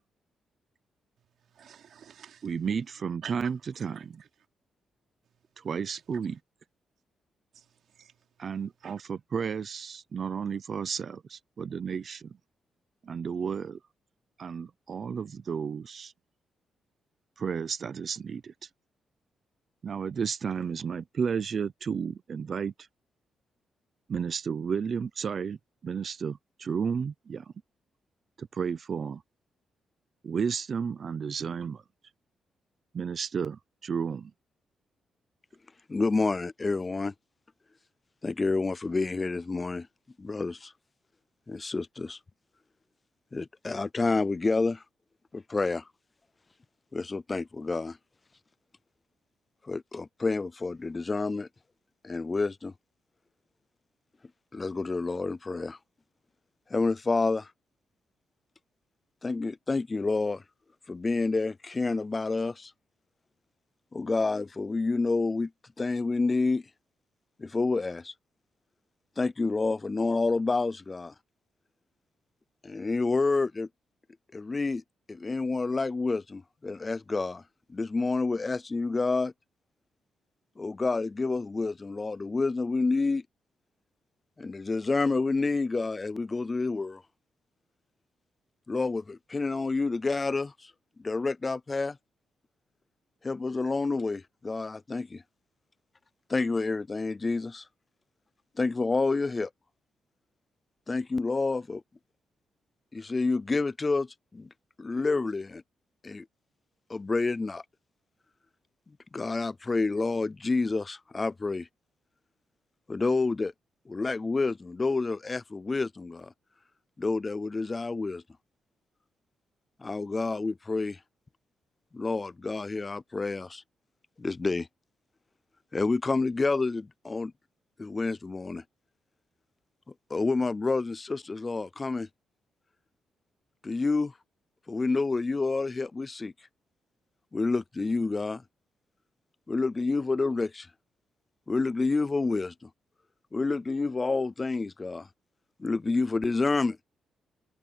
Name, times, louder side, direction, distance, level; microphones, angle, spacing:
voice 1, 1.2-2.6 3.2-4.5 5.3-5.7 6.1-6.4 7.5-9.0, right 8 dB, 55° right, 3.5 m, -50 dB
voice 2, 2.4-3.9 5.6-6.4 8.4-12.4 13.0-13.8 14.4-16.1 17.4-18.5 19.8-22.7 24.1-25.6 25.8-27.4 28.4-29.2 30.2-31.8 32.9-34.3, right 6 dB, 40° right, 0.6 m, -32 dB
voice 3, 35.9-37.1 38.2-39.9 40.2-40.7 41.5-42.2 43.3-44.8 45.3-45.8 46.9-48.0 49.6-51.5 52.0-52.7 54.5-55.8 56.7-57.5 59.2-60.4 60.9-62.7 63.9-65.5 65.8-66.6 67.4-68.1 69.2-71.1 72.6-73.7 74.3-74.8 75.1-77.4 77.7-79.3 80.6-83.2 84.4-87.0 88.7-90.7 91.0-92.0 93.2-95.2 96.3-97.6 98.6-99.5 100.9-101.8 102.9-104.5 104.8-105.6 106.0-106.2 106.9-107.6 109.1-111.7 112.9-113.5 113.9-116.3 117.0-118.2 119.8-121.0 121.9-123.6 124.2-124.7 125.7-127.3 127.8-128.6 130.1-132.1 133.6-134.1 134.7-136.3 137.3-138.4 139.5-140.7 141.5-142.7 143.3-145.1 145.6-146.8, left 3 dB, 20° left, 0.3 m, -29 dB
wide cardioid pair, 180°, 0 cm